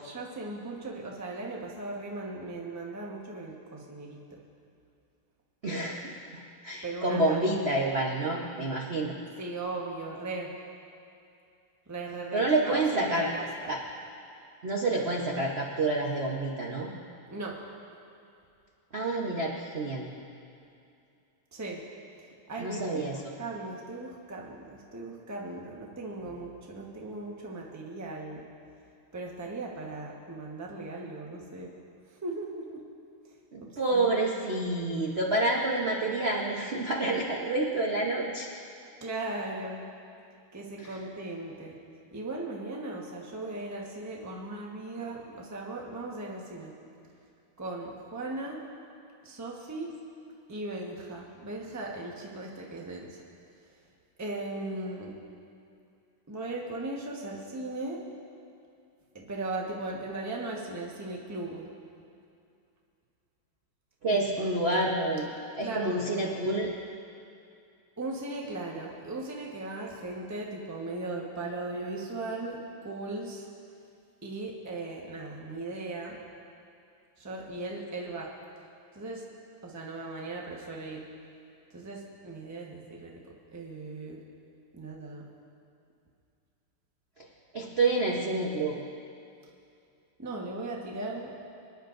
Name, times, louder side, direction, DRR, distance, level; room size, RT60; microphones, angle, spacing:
voice 1, 0.0-4.4 6.8-7.4 9.4-10.5 11.9-13.7 17.3-17.6 21.5-21.8 22.5-28.4 29.1-31.7 32.2-32.8 33.6-34.2 39.0-39.8 40.5-41.8 42.1-46.7 47.6-48.6 49.2-49.9 50.5-53.2 54.2-55.1 56.3-58.0 59.1-61.7 64.4-64.5 65.6-66.0 68.0-73.5 74.2-76.2 77.2-78.3 78.9-79.2 79.6-81.1 81.7-84.2 84.7-85.2 90.2-91.3, right 2 dB, 10° right, -2 dB, 0.8 m, -38 dB
voice 2, 5.6-6.2 6.6-9.1 12.3-13.3 13.7-13.8 14.6-16.9 18.9-20.1 22.6-23.3 33.5-38.5 40.8-41.0 64.0-65.3 65.6-66.7 87.5-88.8, right 2 dB, 45° right, -2 dB, 0.8 m, -28 dB
26.0 x 10.5 x 2.6 m, 2.5 s
omnidirectional pair, 2.4 m